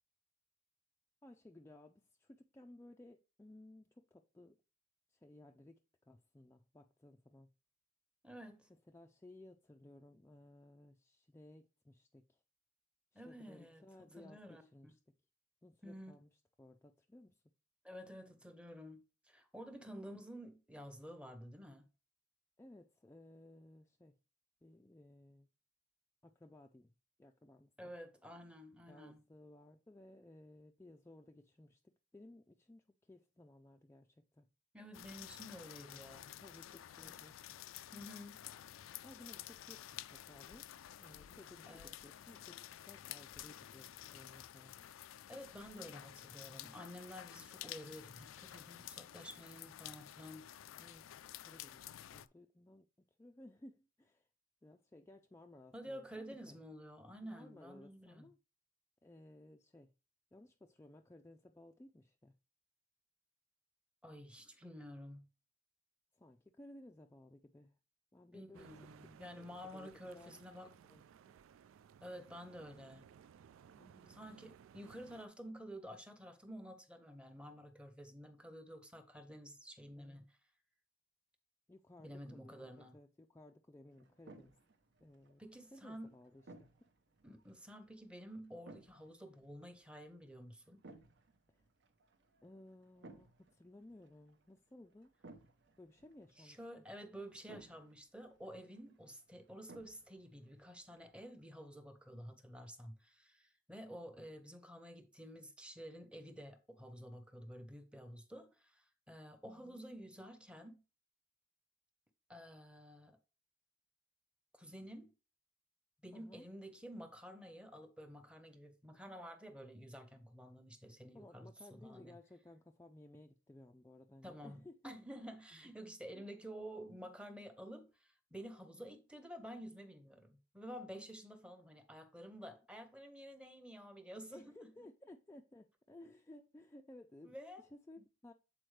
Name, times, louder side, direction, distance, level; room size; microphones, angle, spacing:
voice 1, 1.2-4.6 5.1-7.5 8.7-12.4 13.1-15.0 15.6-17.4 19.9-20.1 22.6-24.1 24.6-25.5 26.2-26.9 27.2-27.7 28.9-34.5 36.4-37.6 39.0-40.7 41.0-44.8 50.7-51.8 52.1-52.9 53.2-54.3 54.6-56.6 57.2-58.4 59.0-59.9 60.3-62.3 66.2-67.8 68.1-68.9 69.4-70.4 70.9-71.0 73.8-74.3 80.0-80.3 81.7-84.5 85.0-85.4 85.7-86.7 91.5-91.6 92.4-95.1 95.8-96.6 109.4-109.8 116.1-116.5 121.1-125.0 125.5-125.6 126.1-126.3 128.7-129.0 134.3-137.3 137.7-138.3, left 1 dB, 15° left, 0.3 m, -59 dB
voice 2, 8.2-8.7 13.1-14.9 15.8-16.1 17.8-21.9 27.8-29.2 34.7-36.3 37.0-37.2 37.9-38.4 41.7-41.9 45.3-50.5 55.7-58.3 64.0-65.3 68.3-70.7 72.0-73.1 74.1-80.4 82.0-82.9 85.4-86.1 87.2-90.8 96.4-110.8 112.3-113.2 114.5-115.1 116.0-122.1 124.2-134.5 137.2-137.6, equal, 5° right, 0.8 m, -51 dB
sound 1, 34.9-52.3, left 12 dB, 85° left, 0.4 m, -52 dB
sound 2, 68.5-75.3, right 8 dB, 90° right, 0.3 m, -61 dB
sound 3, 83.9-101.3, right 2 dB, 60° right, 0.8 m, -62 dB
7.7 x 4.3 x 3.2 m
head